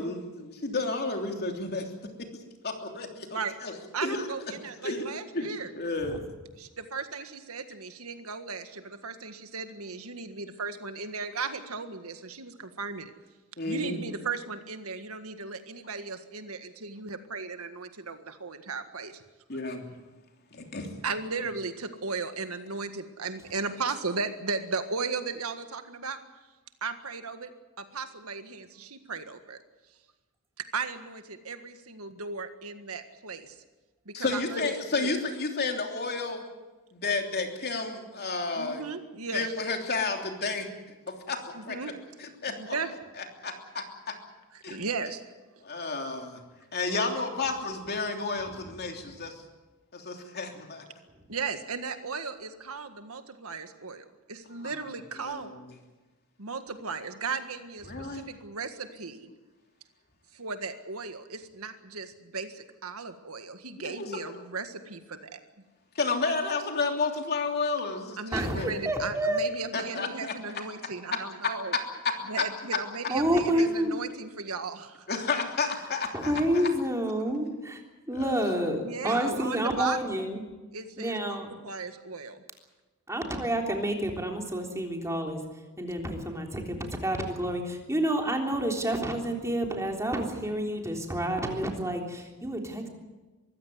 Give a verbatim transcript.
She done all her research on that space already. Like, I don't go in there like last year. Yeah. The first thing she said to me, she didn't go last year, but the first thing she said to me is, you need to be the first one in there. And God had told me this, so she was confirming it. Mm-hmm. You need to be the first one in there. You don't need to let anybody else in there until you have prayed and anointed over the whole entire place. Yeah. I literally took oil and anointed an apostle. That, that the oil that y'all are talking about, I prayed over it. Apostle laid hands and she prayed over it. I anointed every single door in that place. Because so you saying so you you saying the oil that that Kim uh, mm-hmm. yes. did for her child today? Apostle mm-hmm. yes. yes. Uh, and y'all know Apostles bearing oil to the nations. That's that's what's happening. Yes, and that oil is called the multipliers oil. It's literally called multipliers. God gave me a specific really? recipe for that oil. It's not just basic olive oil. He gave me a recipe for that. Can a man have some of that multiplier oil? Or I'm not ready. I, maybe a man has an anointing. I don't know. That, you know, maybe oh, a man has an anointing for y'all. Hazel, look, yeah, R C, I'm on you. It says multipliers oil. I pray I can make it, but I'm going to sow a seed regardless and then pay for my ticket. But to God be the glory. You know, I know the chef wasn't there, but as I was hearing you describe it, it was like you were texting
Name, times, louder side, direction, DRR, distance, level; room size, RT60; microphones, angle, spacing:
voice 1, 0.0-1.9 2.2-2.3 2.6-3.8 4.0-4.3 4.8-5.1 5.3-6.2 13.6-14.0 19.5-19.8 20.5-20.9 34.1-36.4 36.9-38.8 39.3-40.7 41.1-41.4 41.7-41.9 42.2-42.8 43.2-44.2 44.6-44.8 45.6-46.4 46.7-49.4 49.9-50.8 54.6-54.7 55.2-55.6 57.9-58.3 63.8-64.1 65.9-68.8 69.7-70.3 71.1-72.4 72.7-72.8 75.1-76.7 78.2-78.7 79.0-79.4, left 3 dB, 45° left, 3 dB, 3.1 m, -31 dB
voice 2, 3.9-5.7 6.6-13.1 13.6-19.2 21.0-26.2 26.8-27.5 27.8-29.6 30.6-33.6 34.0-34.6 34.9-35.2 38.5-39.5 41.5-41.9 42.5-42.9 44.5-45.2 51.3-55.5 56.4-59.3 60.3-65.4 68.2-71.7 72.3-75.1 78.8-80.1 80.7-82.4, right 4 dB, 75° right, 8 dB, 1.7 m, -36 dB
voice 3, 68.3-69.4 73.1-74.0 76.1-77.8 78.1-80.4 81.0-81.5 83.1-85.4 85.8-92.9, right 1 dB, 15° right, 2 dB, 3.5 m, -29 dB
23.5 x 15.0 x 9.5 m, 1.2 s
head